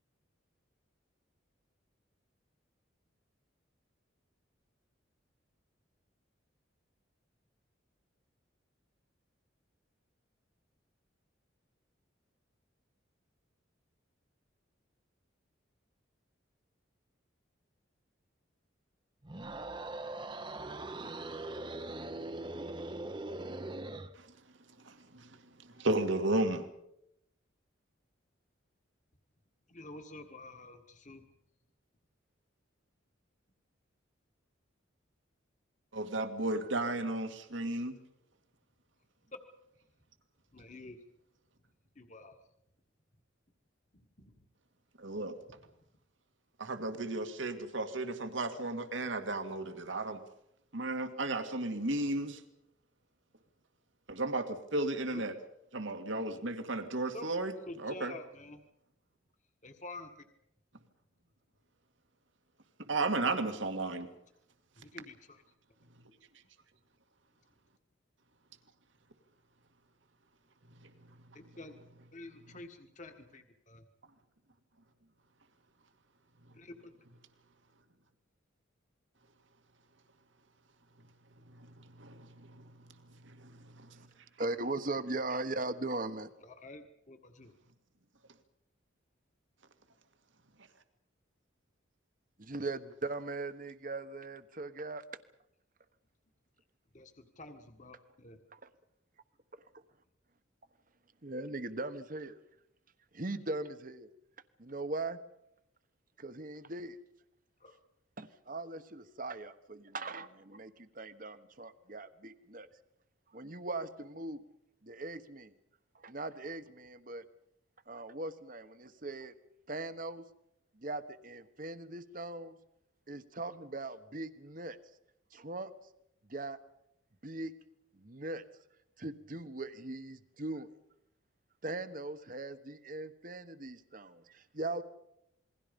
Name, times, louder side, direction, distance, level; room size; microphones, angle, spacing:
sound 1, 19.2-24.2, right 2 dB, 25° right, 0.8 m, -41 dB
voice 1, 24.8-25.3 25.6-26.7 35.9-38.0 45.0-45.4 46.6-50.2 50.7-52.4 54.1-55.3 55.7-57.5 57.8-58.1 62.9-64.1 70.8-70.9 81.5-82.7 83.3-84.1, right 2 dB, 75° right, 2.1 m, -34 dB
voice 2, 29.7-31.3 40.5-41.0 41.9-42.4 43.9-44.4 55.1-55.2 57.1-57.3 57.7-58.6 59.6-60.1 64.8-65.4 71.3-71.8 72.1-73.8 76.5-76.9 86.4-87.5 96.9-98.4 107.6-107.7, left 2 dB, 40° left, 1.7 m, -49 dB
voice 3, 84.4-86.3 92.4-95.0 98.5-98.6 101.2-102.4 103.1-104.1 104.6-105.2 106.2-107.0 108.2-112.7 113.3-114.4 114.8-115.5 115.9-117.2 117.9-119.3 119.7-120.2 120.8-122.6 123.1-124.8 125.3-125.7 126.3-126.6 127.2-127.5 128.0-128.4 129.0-130.7 131.6-134.8, right 2 dB, 45° right, 1.3 m, -39 dB
28.0 x 21.5 x 5.3 m
head